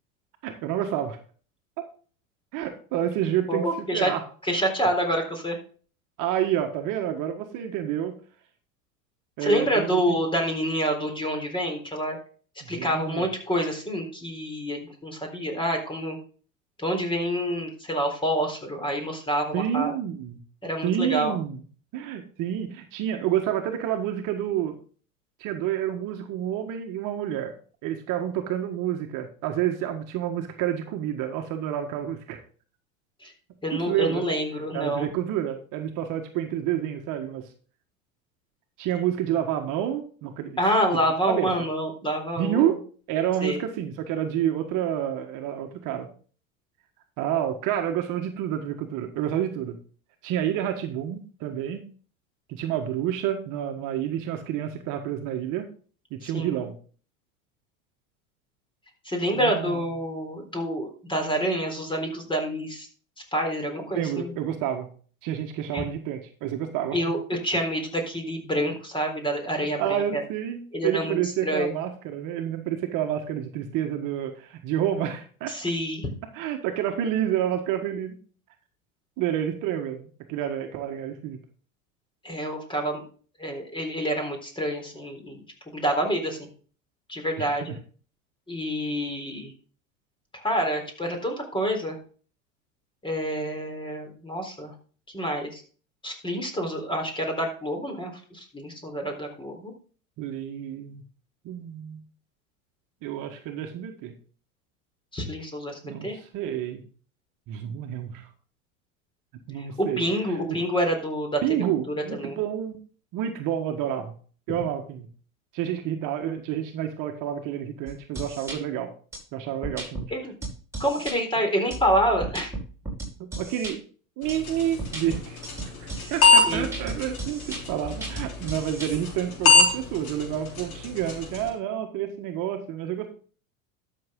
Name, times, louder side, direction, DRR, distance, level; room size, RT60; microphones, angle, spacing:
voice 1, 0.4-1.2 2.5-4.2 6.2-8.1 9.4-10.2 12.7-13.2 19.5-20.4 20.8-21.6 21.9-24.8 25.4-27.5 27.8-32.4 33.7-34.2 34.7-37.5 38.8-40.6 41.2-41.5 42.4-42.8 43.1-46.1 47.2-49.8 50.2-51.8 52.5-55.7 56.1-56.7 59.3-59.8 63.9-64.9 65.2-67.0 69.8-75.5 76.3-78.2 79.2-81.4 87.4-87.8 100.2-101.0 101.4-102.0 103.0-104.1 105.8-106.8 107.5-108.3 109.5-110.4 111.4-112.8 113.1-114.1 114.5-115.1 115.5-118.9 119.3-120.1 123.2-123.8 124.2-125.4 125.8-133.1, right 10 dB, 50° right, 5 dB, 1.6 m, -29 dB
voice 2, 3.5-4.1 4.5-5.6 9.4-12.2 12.7-16.2 16.8-19.9 20.6-21.3 33.2-33.3 33.6-35.1 40.6-42.8 43.4-43.6 56.2-56.6 59.0-62.9 63.3-64.3 65.7-65.8 66.9-70.2 70.7-71.2 71.4-71.7 75.5-76.1 82.2-83.0 83.4-86.5 87.1-87.8 88.5-89.5 90.3-92.0 93.0-94.7 95.1-95.6 96.0-99.7 105.1-106.2 109.5-109.7 110.0-111.4 111.9-112.4 120.1-120.3 120.8-122.5 126.0-126.1 126.4-126.7, equal, 10° left, 4 dB, 3.9 m, -27 dB
sound 1, 117.9-118.6 119.1-119.2 119.6-120.1 120.4-121.2 121.7-123.7 124.3-124.4 124.8-128.9, right 2 dB, 5° right, 5.2 m, -35 dB
sound 2, 124.2-131.5, left 3 dB, 85° left, 3.7 m, -25 dB
12.5 x 6.7 x 3.8 m, 0.40 s
hypercardioid pair, 95°, 41 cm